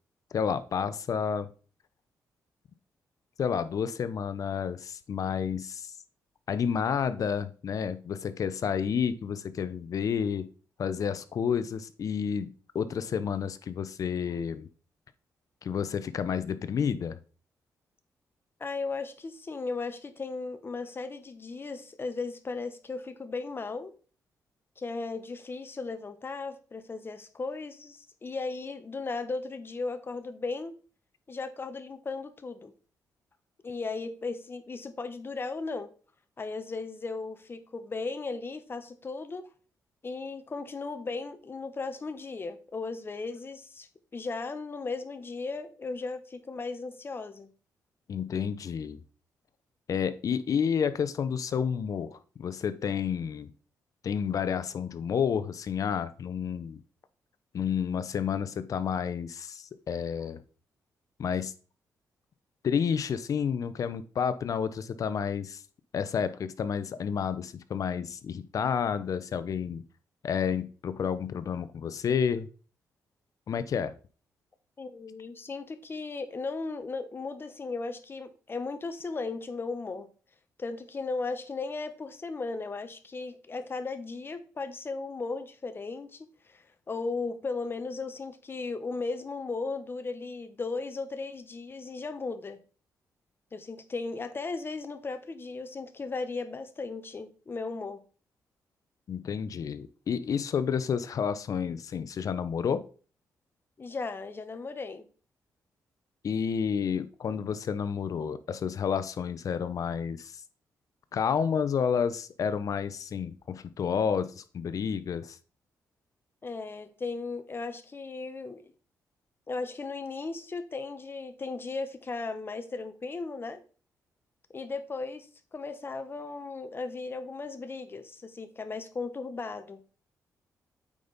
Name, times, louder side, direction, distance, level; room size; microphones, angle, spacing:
voice 1, 0.3-1.5 3.4-5.9 6.5-10.5 10.8-14.7 15.6-17.2 48.1-49.0 49.9-53.5 54.0-56.8 57.5-60.4 61.2-61.5 62.6-65.6 65.9-69.8 70.2-72.5 73.5-73.9 99.1-102.8 106.2-110.4 111.1-115.4, left 7 dB, 60° left, 0.8 m, -30 dB
voice 2, 18.6-23.9 24.8-30.7 31.3-32.7 33.6-35.9 36.4-39.5 40.0-43.9 44.1-47.5 74.8-80.1 80.6-92.6 93.5-98.0 103.8-105.0 116.4-118.6 119.5-123.6 124.5-129.8, left 3 dB, 35° left, 1.2 m, -36 dB
8.4 x 5.2 x 4.1 m
cardioid pair, 80°, 7 cm